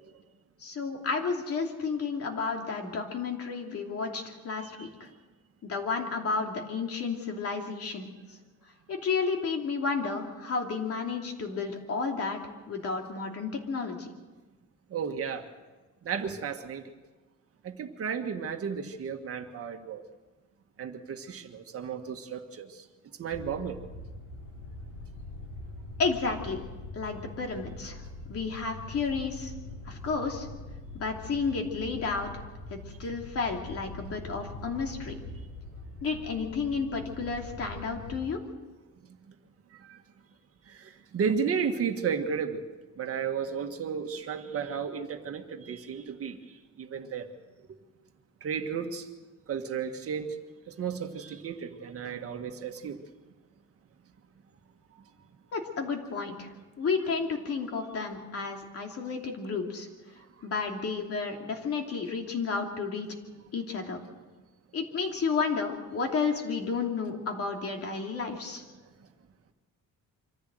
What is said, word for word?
So, I was just thinking about that documentary we watched last week, the one about the ancient civilizations. It really made me wonder how they managed to build all that without modern technology. Oh, yeah, that was fascinating. I kept trying to imagine the sheer manpower involved and the precision of some of those structures. It's mind boggling. Exactly, like the pyramids. We have theories, of course, but seeing it laid out, it still felt like a bit of a mystery. Did anything in particular stand out to you? The engineering feats were incredible, but I was also struck by how interconnected they seem to be, even then. Trade routes, cultural exchange, it was more sophisticated than I had always assumed. That's a good point. We tend to think of them as isolated groups, but they were definitely reaching out to reach each other. It makes you wonder what else we don't know about their daily lives.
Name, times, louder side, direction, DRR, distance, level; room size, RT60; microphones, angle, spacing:
voice 1, 0.6-5.1 5.6-8.1 8.9-12.4 12.7-14.1 26.0-26.6 26.9-28.0 28.3-29.5 29.9-30.5 30.9-32.3 32.7-35.2 36.0-38.4 55.5-56.5 56.8-59.9 60.4-63.1 63.5-64.0 64.7-68.6, left 4 dB, 50° left, 2 dB, 2.9 m, -32 dB
voice 2, 14.9-15.4 16.0-16.8 17.6-20.0 20.8-22.8 23.2-23.8 39.8-40.0 40.7-42.6 43.0-46.4 46.8-47.3 48.4-49.1 49.5-50.4 50.7-53.0, right 6 dB, 50° right, 5 dB, 1.6 m, -33 dB
sound 1, 23.3-38.2, left 2 dB, 85° left, 6.4 m, -43 dB
25.0 x 15.0 x 7.8 m, 1.3 s
cardioid pair, 170°, 30 cm